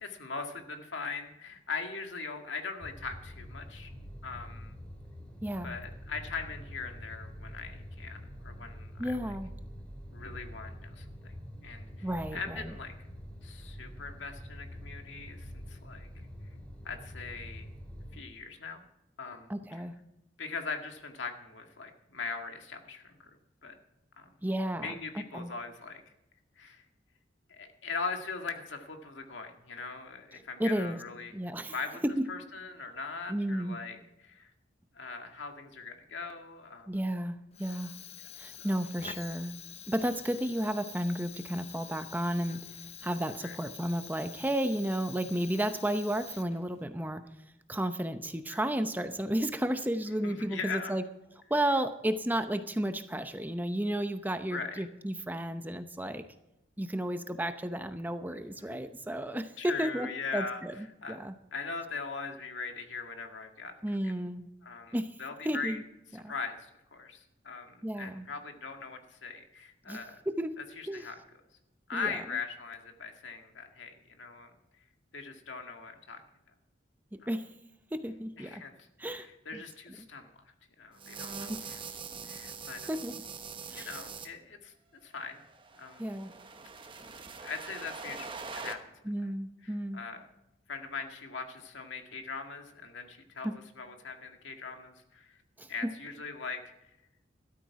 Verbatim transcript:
It's mostly been fine. I usually o I don't really talk too much, um, Yeah. but I chime in here and there when I can or when I, like, Yeah. really wanna know something, and Right, I've been, right. like, super invested in a community since, like, I'd say a few years now, um, Okay. because I've just been talking with, like, my already established friend group, but, um, Yeah, meeting new people is okay. always, like i it always feels like it's a flip of the coin, you know, if I'm It gonna is, really yeah. vibe with this person or not, or, Mm. like, uh, how things are gonna go, um Yeah, yeah. yeah, so No, for sure. But that's good that you have a friend group to kind of fall back on and have that Right. support from of like, "Hey," you know, like, maybe that's why you are feeling a little bit more confident to try and start some of these conversations with new people 'cause it's Yeah. like, well, it's not, like, too much pressure, you know? You know you've got your your Right. key friends, and it's like, you can always go back to them, no worries, right? So, True, that's that's yeah. good, I yeah. I know that they'll always be ready to hear whenever I've got an opinion. Mm. Um, they'll be very Yeah. surprised, of course, um, and Yeah. probably don't know what to say. Uh, that's usually how it goes. I Yeah. rationalize it by saying that, "Hey, you know, um, they just don't know what I'm talking about." Um, Yeah. and they're just That's too funny. stun-locked, you know? They don't understand. But, um, you know, it it's it's fine. Um Yeah. I'd say that's mutual. It happens, I think. Mm, mm. Uh, friend of mine, she watches so many K-dramas, and then she tells us about what's happening in the K-dramas, and it's usually, like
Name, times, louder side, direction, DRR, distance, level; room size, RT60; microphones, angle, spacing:
voice 1, 0.0-3.9 4.2-4.7 5.6-9.3 10.1-12.9 13.4-16.1 16.8-17.7 18.1-18.8 19.2-19.9 20.4-23.1 23.6-23.8 24.2-24.3 24.8-26.0 26.6-26.8 27.5-31.3 31.7-32.0 32.3-34.5 34.9-36.9 38.2-38.7 43.4-43.6 48.5-48.6 50.2-51.0 54.5-54.9 58.6-58.9 59.6-60.6 61.0-61.2 61.5-63.7 64.0-64.1 64.6-65.8 66.3-70.2 70.8-71.2 71.9-74.5 75.1-76.2 78.4-78.7 79.2-80.3 80.8-81.8 82.2-82.9 83.7-84.7 85.0-85.4 85.7-86.1 87.4-88.9 89.2-89.3 89.6-90.3 90.7-93.5 93.8-95.4 95.7-96.6, left 4 dB, 85° left, 4 dB, 2.0 m, -40 dB
sound 1, 2.8-18.2, equal, 5° left, 3.1 m, -46 dB
voice 2, 5.4-5.8 9.0-9.5 12.0-12.7 19.5-20.0 24.4-25.5 30.6-31.0 31.3-31.7 32.0-32.3 33.3-33.8 36.9-37.9 38.4-39.6 39.9-42.6 43.0-47.2 47.7-51.0 51.5-56.2 56.8-61.3 63.8-64.5 64.9-65.1 65.4-65.8 66.1-66.3 67.8-68.2 69.9-70.5 70.9-71.1 71.9-72.2 77.1-77.5 77.9-78.6 79.0-79.3 79.5-79.6 81.5-81.7 82.9-83.2 83.7-83.9 86.0-86.3 89.1-90.0 93.4-93.5 95.6-95.9, right 1 dB, 10° right, 9 dB, 0.7 m, -33 dB
Fire, 37.5-46.8, left 9 dB, 35° left, 0.7 m, -47 dB
sound 2, 81.0-84.3 85.4-88.7, right 5 dB, 25° right, 1.1 m, -43 dB
13.0 x 12.5 x 4.8 m, 0.91 s
head